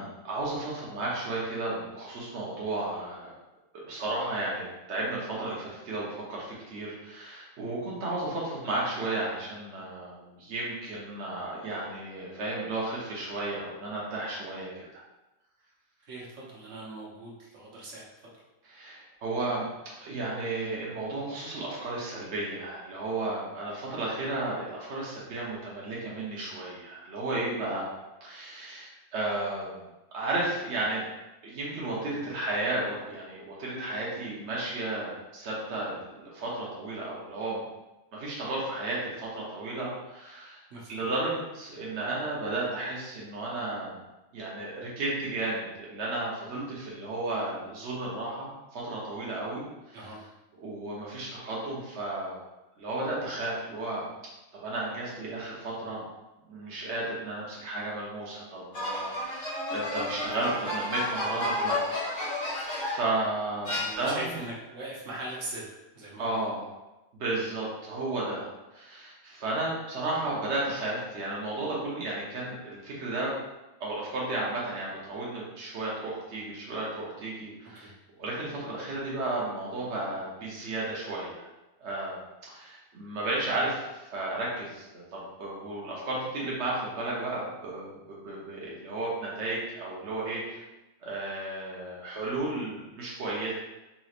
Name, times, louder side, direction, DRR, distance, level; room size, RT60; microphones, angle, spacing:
voice 1, 0.0-3.3 3.7-15.0 18.7-27.9 28.2-29.9 30.1-31.1 31.4-37.6 38.1-40.6 40.9-44.0 44.3-50.0 50.6-52.4 52.8-54.0 54.5-56.0 56.5-61.9 62.3-64.3 66.2-66.7 67.2-73.3 73.8-77.9 78.2-81.4 81.8-82.2 82.5-90.6 91.0-93.5, right 2 dB, 65° right, -5 dB, 1.1 m, -33 dB
voice 2, 16.1-18.1 40.7-41.1 49.9-50.2 63.7-66.4 77.7-78.0, right 1 dB, 85° right, -5 dB, 1.3 m, -40 dB
sound 1, 58.7-63.1 63.7-64.4, left 1 dB, 70° left, 1.8 m, -32 dB
4.1 x 3.0 x 2.4 m, 0.99 s
omnidirectional pair, 1.3 m